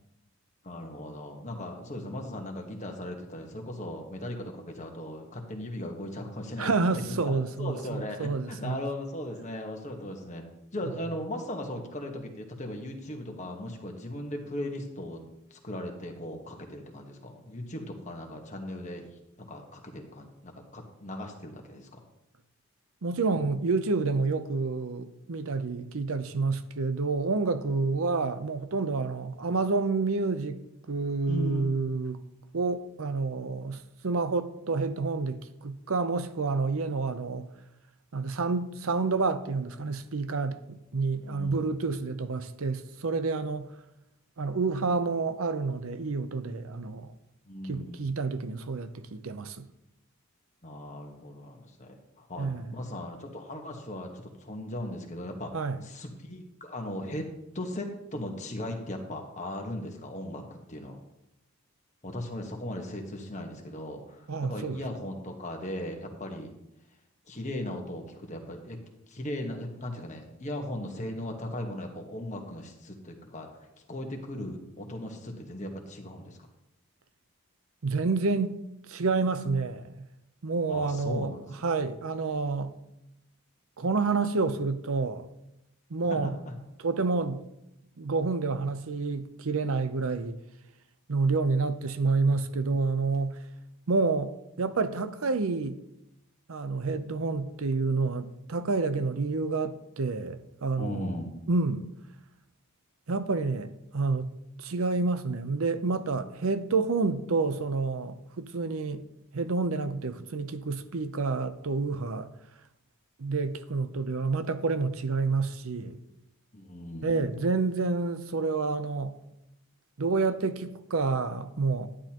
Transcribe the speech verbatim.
なるほど。なんか、そうですね。マサさんなんかギターされてたり、それこそメタリカとかけちゃうと、勝手に指が動いちゃうかもしれないですね。そうそうそうですよね。そうそうですなるほね。ど、そうですね。おっしゃるとりですね。じゃあ、あの、マサさんがそう聞かれるときって、例えば YouTube とか、もしくは自分でプレイリストを作られて、こう、かけてるって感じですか？ YouTube とかからなんかチャンネルで、なんかかけてるか、なんかか流してるだけですか？もちろん YouTube でもよく見たり聞いたりしますけど、音楽はもうほとんどあの Amazon Music うん。をあのスマホとヘッドホンで聞くか、もしくはあの家のあの、あのサウン、サウンドバーっていうんですかね、スピーカーにあの うん。Bluetooth で飛ばして、それであの、あのウーハーもあるので、いい音であのう聞聞きん。たいときにはそうやって聞いてます。なるほどなんですね。えはい。まえ、さん、ちょっと話はちょっと飛んじゃうんですけど、やっぱはい。スピーカー、あの、ヘッドセットの違いってやっぱあるんですか？音楽っていうのは。私もね、そこまで精通してないんですけど、やっああ、ぱりイヤそうです。ホンとかで、やっぱり綺麗な音を聞くと、やっぱり、え、綺麗な、えなんていうかね、イヤホンの性能が高いものはやっぱ音楽の質というか、聞こえてくる音の質って全然やっぱ違うんですか？全然違いますね。もうああ、あの、そうなんですね。はい、あの、この話をすると、もうとてもごふんでは話しきれないぐらいの量になってしまいますけど、あの、もうやっぱり高いあのヘッドホンっていうのは高いだけの理由があって、あうの、ん。うん、やっぱりね、あの、違いますね。で、またヘッドホンとその普通にヘッドホンでなくて普通に聞くスピーカーとウーハーで聞くのとではまたこれも違いますし、うええ、ん。全然それはあの、どうやって聞くかも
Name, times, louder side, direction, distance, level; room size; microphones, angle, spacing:
voice 1, 0.6-10.4 10.7-15.2 15.5-19.0 19.4-22.1 31.3-31.6 41.2-41.7 47.5-48.1 50.6-55.5 55.8-57.3 57.5-60.4 60.7-61.0 62.0-66.5 67.3-68.8 69.1-73.5 73.8-76.4 80.7-81.5 86.0-86.6 100.8-101.3 116.5-117.3, left 1 dB, 30° left, 1.4 m, -38 dB
voice 2, 6.6-8.8 23.0-30.6 30.9-32.2 32.5-37.5 38.1-43.7 44.4-47.1 47.6-49.7 52.4-52.7 55.5-55.8 64.3-64.8 77.8-78.6 78.9-79.9 80.4-81.3 81.6-82.7 83.8-85.3 85.9-86.3 86.8-87.4 88.0-90.4 91.1-93.4 93.9-94.3 94.6-95.8 96.5-101.1 101.5-101.9 103.1-104.3 104.6-109.0 109.3-112.3 113.2-116.0 117.0-119.1 120.0-121.9, right 4 dB, 65° right, 0.7 m, -29 dB
11.5 x 10.0 x 3.0 m
head